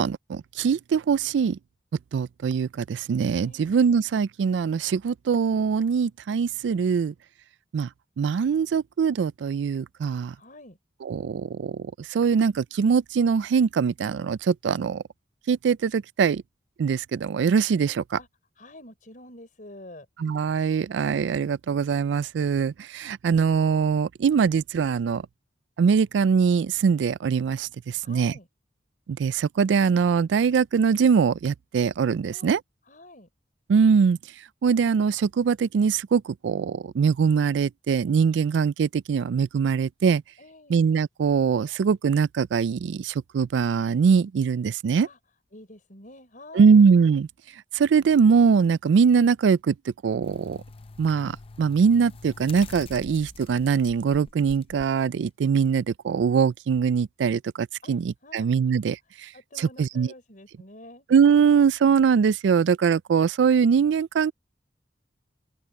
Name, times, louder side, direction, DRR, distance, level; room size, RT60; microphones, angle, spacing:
voice 1, 0.0-1.6 2.1-7.1 7.7-7.9 8.2-10.3 11.1-15.0 15.5-16.4 16.8-18.0 20.2-25.2 25.8-28.3 29.1-32.6 33.7-34.2 34.6-40.2 40.7-45.1 46.6-47.3 47.7-49.7 50.0-50.6 51.0-59.0 59.6-60.1 61.1-64.3, right 6 dB, 80° right, 0.3 m, -22 dB
voice 2, 3.4-3.7 10.3-10.8 18.2-18.3 18.6-20.1 27.9-28.5 32.3-32.6 32.8-33.3 40.4-40.8 45.0-45.2 45.5-46.9 57.8-58.7 59.3-61.1, left 1 dB, 45° left, 5.2 m, -47 dB
sound 1, 50.2-54.8 55.3-55.4, left 3 dB, 30° left, 0.6 m, -45 dB
open air
head